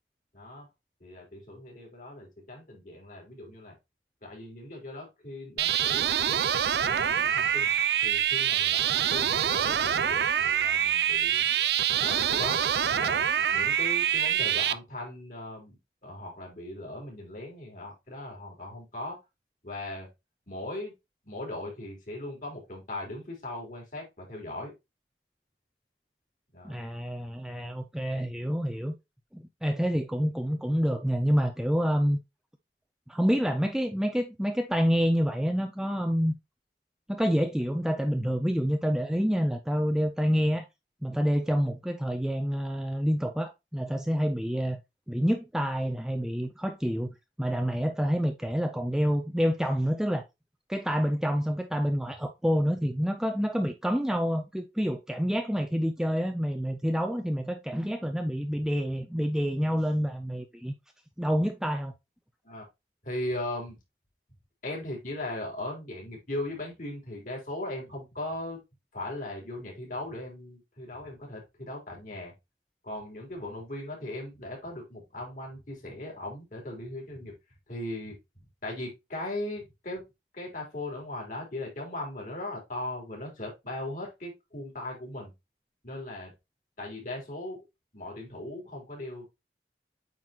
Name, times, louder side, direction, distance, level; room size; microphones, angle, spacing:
voice 1, 0.3-0.7 1.0-3.7 4.2-6.4 6.8-7.7 8.0-11.4 11.9-12.6 12.9-13.2 13.5-19.2 19.6-20.1 20.5-20.9 21.2-24.7 26.5-26.8 62.4-62.6 63.0-63.8 64.6-68.6 68.9-72.3 72.8-77.3 77.7-78.2 78.6-80.0 80.3-85.3 85.8-86.3 86.8-87.6 87.9-89.3, left 1 dB, 45° left, 3.5 m, -38 dB
sound 1, 5.6-14.7, right 9 dB, 65° right, 0.4 m, -25 dB
voice 2, 26.6-28.9 29.3-32.2 33.1-36.4 37.1-40.7 41.0-44.8 45.1-47.1 47.4-50.3 50.7-60.7 61.2-61.9, equal, 5° right, 0.4 m, -27 dB
8.8 x 4.0 x 2.8 m
head